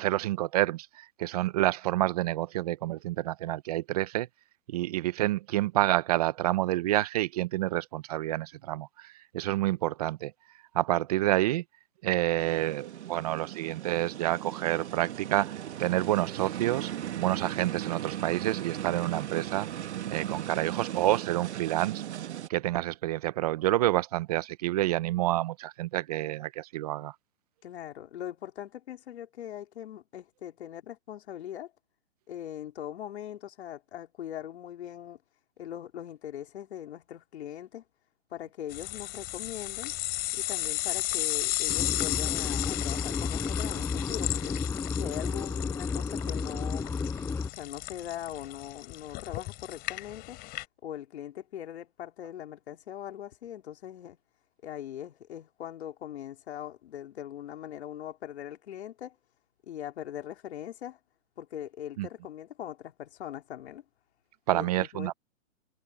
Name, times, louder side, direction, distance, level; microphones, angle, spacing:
voice 1, 0.0-4.3 4.7-9.1 9.3-10.3 10.7-11.6 12.0-15.5 15.8-16.9 17.2-19.7 20.1-22.0 22.5-27.1 62.0-62.1 64.5-65.1, right 15 dB, 30° right, 0.8 m, -28 dB
sound 1, 12.4-22.5, right 11 dB, 55° right, 1.5 m, -37 dB
voice 2, 27.6-31.7 32.3-35.2 35.6-37.8 38.3-39.9 40.3-44.6 45.0-46.9 47.4-50.4 50.8-54.2 54.6-59.2 59.7-61.0 61.4-63.8 64.5-65.2, left 11 dB, 55° left, 4.1 m, -41 dB
Fizzy drink pour with ice, 38.7-50.6, left 20 dB, 25° left, 5.2 m, -34 dB
sound 2, 41.7-47.5, left 4 dB, 5° left, 4.8 m, -32 dB
hypercardioid pair, 155°, 40 cm